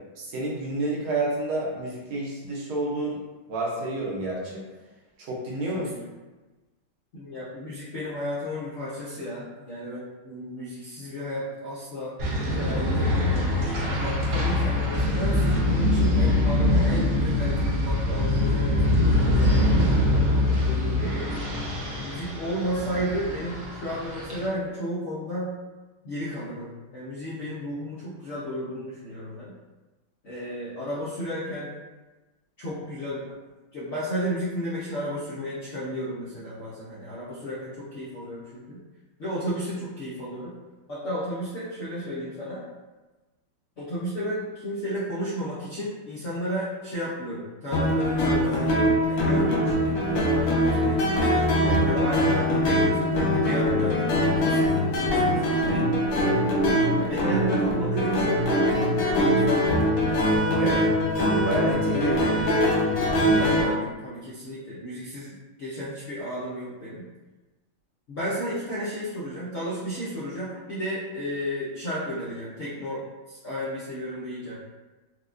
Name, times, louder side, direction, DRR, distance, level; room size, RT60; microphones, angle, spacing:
voice 1, 0.2-3.2 3.5-4.6 5.2-5.9 61.4-62.1, right 2 dB, 90° right, -5 dB, 1.8 m, -29 dB
voice 2, 5.7-6.1 7.1-12.2 12.6-19.9 20.5-21.1 22.0-25.5 26.0-29.5 30.2-31.7 32.6-33.2 33.7-38.8 39.2-40.5 40.9-42.6 43.8-51.4 51.8-56.2 57.0-59.8 60.5-60.8 61.9-62.5 63.3-67.0 68.1-74.6, equal, 65° left, -10 dB, 0.7 m, -33 dB
sound 1, 12.2-24.5, left 1 dB, 60° right, 1.2 m, -24 dB
sound 2, 47.7-63.6, equal, 90° left, 1.7 m, -22 dB
4.6 x 2.3 x 2.5 m, 1.2 s
omnidirectional pair, 2.2 m